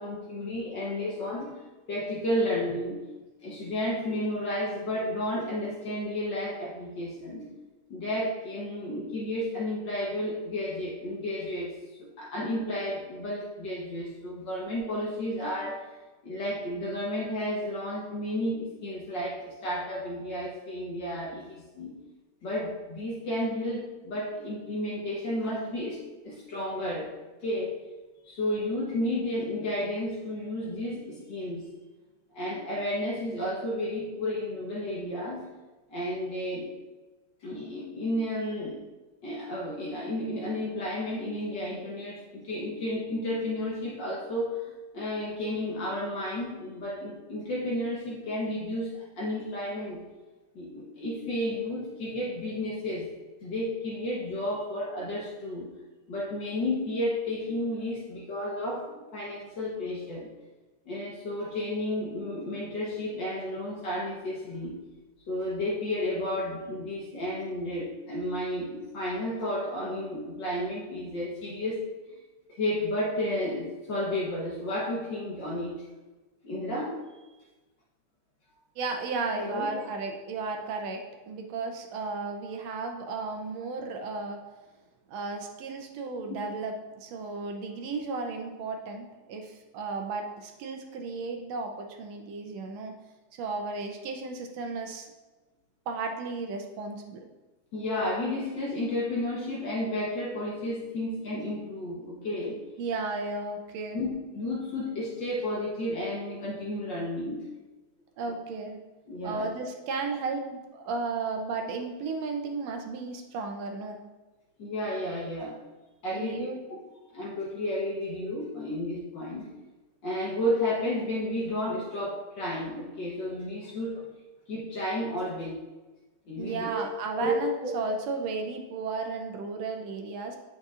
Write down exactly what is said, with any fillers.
on theory and less on practical learning. Students memorize but don't understand real life application. That can, creates unemployable graduate, graduates, unemployable graduates. So government policies are like the government has launched many schemes like Startup India, Skill India, et cetera. But these can help, but implementation must be s- stronger. Okay, so youth need um, guidance to use these schemes, and awareness is also very poor in rural areas. And uh, in um, uh, in, in unemployment in India, internet, inter- entrepreneurship also uh, came in our mind. But in- entrepreneurship can reduce unemployment. If a youth create businesses, they create job for others too. But many fear taking risk because of financial pressure. Uh, so training, mm, mentorship, and loans are necessary. So they fear about this. And uh, my final thought on employment is a serious threat, but uh, solvable. So what you think on it, Indra? Yeah, yeah, you Hello. are correct. You are correct because uh, we have uh, more uh, uh, skills to develop. So degrees are important if, uh, but skills create the opportunities. You know, so our education system is partly responsible. Yeah, we discussed entrepreneurship and better policies. Things can improve. Okay. Yeah, yeah, okay, Youth, youth should stay positive and continue learning. okay. Yeah. Uh, this can help, uh, but implementing must be stronger. No, Yeah, yeah, yeah. Agree with you. I'm totally agree with you uh, in this point. And growth happens when we don't stop trying. Okay, so we should keep trying always. We, Yeah, because awareness is also very poor in rural areas.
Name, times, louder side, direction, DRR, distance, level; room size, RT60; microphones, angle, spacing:
voice 1, 0.0-3.0 3.4-7.5 7.9-15.8 16.2-21.9 22.4-27.1 27.4-27.8 28.3-31.7 32.3-35.4 35.9-36.7 37.4-38.8 39.2-50.0 50.5-53.1 53.4-55.7 56.1-60.3 60.9-64.8 65.3-71.8 72.1-72.2 72.5-75.8 76.4-77.2 79.4-79.8 97.7-102.6 103.9-107.4 109.1-109.5 114.6-115.6 116.0-116.5 117.1-119.5 120.0-124.0 124.5-125.6 126.3-126.8 127.2-127.7, left 1 dB, 60° left, -4 dB, 1.2 m, -32 dB
voice 2, 78.8-84.4 85.1-93.0 93.3-95.1 95.9-97.3 102.8-104.0 108.2-108.8 109.2-114.0 116.1-116.6 126.4-130.4, right 3 dB, 75° right, 3 dB, 1.7 m, -34 dB
8.3 x 6.6 x 2.4 m, 1.2 s
omnidirectional pair, 3.3 m